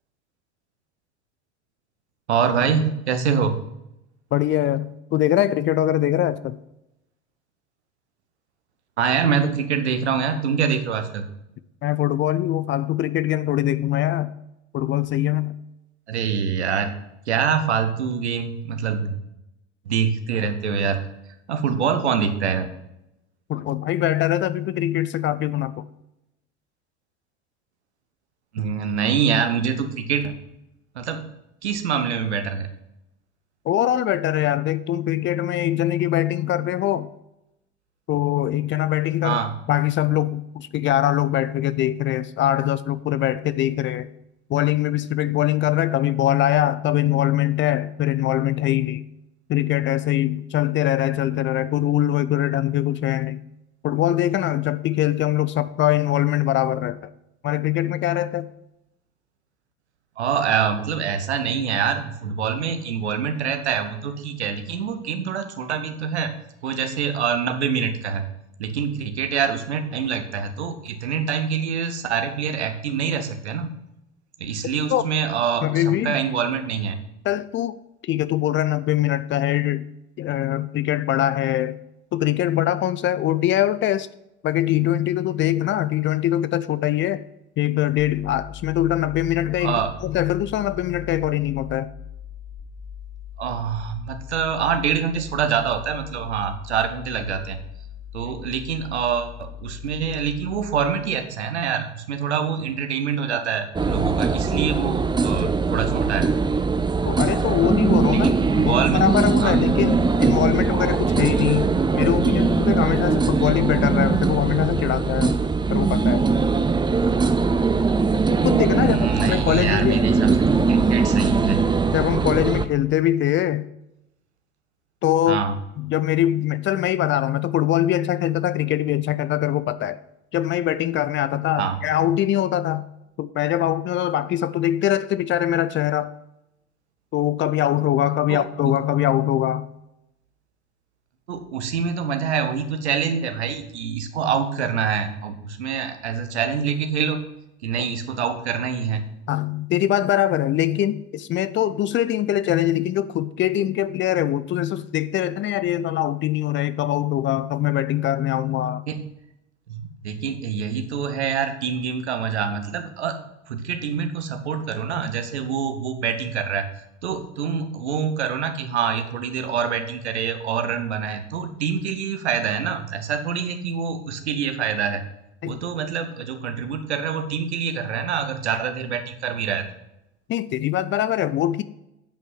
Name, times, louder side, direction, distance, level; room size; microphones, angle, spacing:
voice 1, 2.3-3.6 9.0-11.3 16.1-16.9 17.3-19.2 19.9-21.0 21.5-22.7 28.5-30.3 30.9-31.3 31.6-32.7 39.2-39.5 60.2-66.4 66.6-68.3 68.6-73.8 74.4-77.0 89.6-89.9 93.4-97.6 98.1-106.3 108.1-109.0 109.4-109.6 118.8-121.7 125.3-125.6 131.6-131.8 138.3-138.7 141.3-147.3 147.6-149.0 158.9-159.0 159.7-163.2 163.5-166.7 167.0-175.0 175.4-179.6, right 7 dB, 75° right, 1.0 m, -25 dB
voice 2, 4.3-6.6 11.8-14.3 14.7-15.6 23.5-25.9 33.7-37.1 38.1-39.4 39.7-44.1 44.5-49.0 49.5-53.4 53.8-57.0 57.4-58.5 74.9-75.0 75.6-76.2 77.2-77.7 78.1-79.9 80.2-81.8 82.1-84.1 84.4-87.2 87.6-91.9 107.0-108.3 108.6-111.7 112.0-115.4 115.7-116.2 118.4-120.0 121.9-123.7 125.0-125.4 125.8-130.0 130.3-132.9 133.2-136.1 137.1-139.7 149.3-158.9 175.4-175.6 180.3-181.6, left 13 dB, 35° left, 0.5 m, -22 dB
sound 1, 88.0-100.9, left 7 dB, 5° left, 2.4 m, -40 dB
sound 2, 103.7-122.7, right 4 dB, 15° right, 0.6 m, -21 dB
8.9 x 5.4 x 7.1 m
figure-of-eight pair, 55°, 33 cm